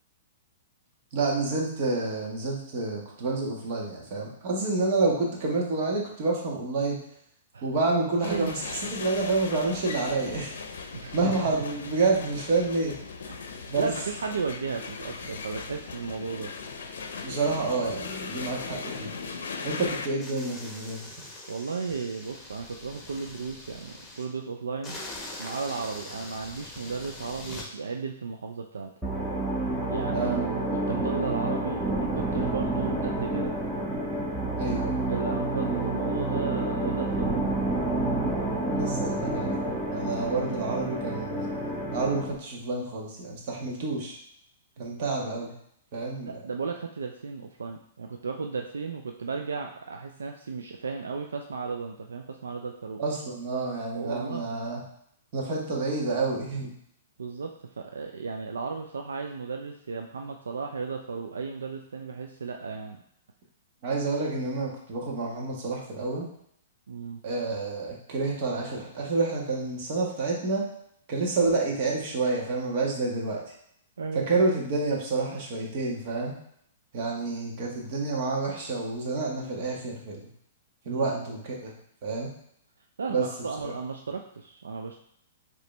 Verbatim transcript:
لأ نزلت نزلت كنت بانزل offline يعني فاهم، حاسس إن أنا لو كنت كمّلت في العادي كنت بافهم online وباعمل كل حاجة، بس حسيت إن أنا فاهم ما باعملش اللي عليّا مهما ح بجد مش فاهم ليه، لأ بس مفيش حد يوجّهك مش أكتر، فبتحس بالموضوع ده. بصراحة آه يعني دي معاك حق فيها. أنت كنت إيه الدنيا في البداية؟ والله بُص أنا كنت باخد كل الدروس يعني كل الدروس offline ما عدا العربي، أنا ما عنديش مدرس عربي عِدِل في المحافظة بتاعتي، يعني مثلًا آه. كنت منزّل عربي كنت برضه قد كده. أيوه. فلمّا الموضوع ده بدأت لسه هاقول لك عليه، أنا برضه العربي كان العربي ما خدتش offline خالص يعني ما استحملتوش، كان تعب أوي فاهم؟ لأ ده باقول لك خدت درسين offline، يعني كنت باخد درسين وكنت بارجع أحس نفسي مش فاهم أوي فاسمع رضا أنت فاهم، فاسمع رضا الفاروق. أصلًا آه يعني ده والله إحنا إحنا في حتة بعيدة أوي بالضبط، ف يعني العربي بصراحة عايز مدرس يا محمد صلاح يا رضا الفاروق، أي مدرس تاني باحس لأ يعني. عايز أقول لك إن أنا كنت باخد مع محمد صلاح في الأول، إمم. آآ كرهته على آخر آخر إحنا كان السنة بتاعتنا كان لسه بدأ يتعرف شوية فاهم، ما بقاش زي دلوقتي، أيوه. فكروت الدنيا بصراحة شويتين فاهم، يعني كانت الدنيا معاه وحشة وزنقنا في الآخر في ال في إمم. الوقت وكده فاهم، لا، لأ بس أصل أنا ما أنا بصراحة ما اشتركتش، أنا باش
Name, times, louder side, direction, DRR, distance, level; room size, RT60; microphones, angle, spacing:
voice 1, 1.1-7.0 7.6-8.6 8.9-10.5 11.1-12.9 13.7-13.9 17.2-19.1 19.6-21.0 30.1-30.4 34.6-34.9 38.8-39.6 39.9-41.5 41.9-44.1 44.8-45.5 45.9-46.4 53.0-54.8 55.3-56.7 63.8-66.3 67.2-70.6 71.1-73.4 74.3-76.3 76.9-80.3 80.8-81.7 82.0-82.3 83.1-83.2 83.6-83.7, right 3 dB, 50° right, -2 dB, 1.5 m, -28 dB
sound 1, 8.2-20.1, left 5 dB, 75° left, 0.6 m, -38 dB
voice 2, 10.9-11.8 13.3-16.5 21.5-25.0 25.4-28.9 29.9-30.3 30.7-33.5 34.6-37.4 40.0-40.5 44.8-45.0 46.3-53.0 53.9-54.5 57.2-63.0 66.9-67.2 74.0-74.3 80.9-81.4 83.0-85.0, right 5 dB, 90° right, 3 dB, 0.4 m, -35 dB
sound 2, 20.2-24.2 24.8-27.7, left 2 dB, 10° left, 1.2 m, -42 dB
sound 3, 29.0-42.3, right 2 dB, 5° right, 1.1 m, -29 dB
5.0 x 3.1 x 3.3 m, 0.69 s
hypercardioid pair, 130°, 0 cm